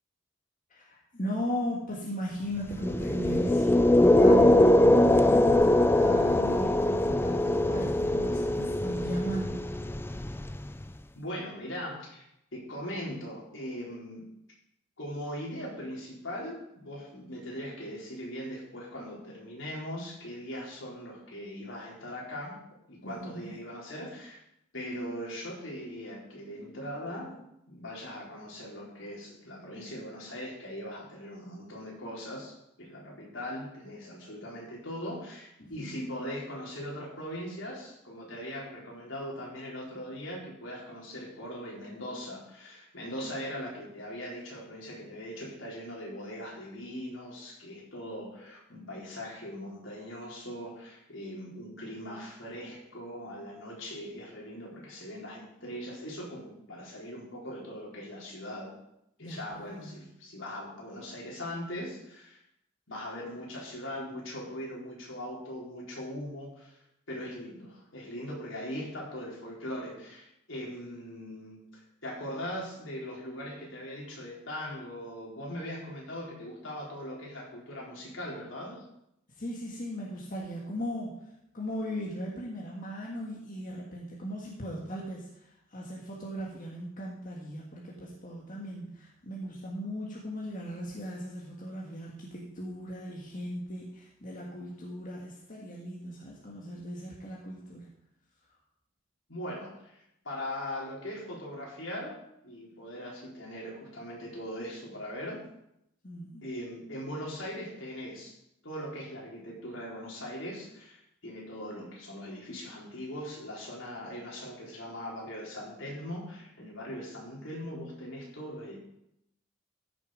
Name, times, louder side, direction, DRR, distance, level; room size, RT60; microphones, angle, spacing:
voice 1, 0.7-9.7 23.0-23.6 35.6-35.9 59.2-60.0 79.3-81.3 81.5-97.9 106.0-106.4, equal, 40° left, -3 dB, 1.8 m, -37 dB
sound 1, 2.7-10.8, left 1 dB, 10° left, 0.4 m, -22 dB
voice 2, 11.1-12.3 12.5-14.2 15.0-22.6 22.9-24.4 24.7-58.8 59.2-62.4 62.9-66.8 67.1-78.8 99.3-100.0 100.2-102.2 102.4-105.4 106.4-108.3 108.6-118.8, equal, 75° left, -4 dB, 4.3 m, -40 dB
14.5 x 6.8 x 5.1 m, 0.80 s
head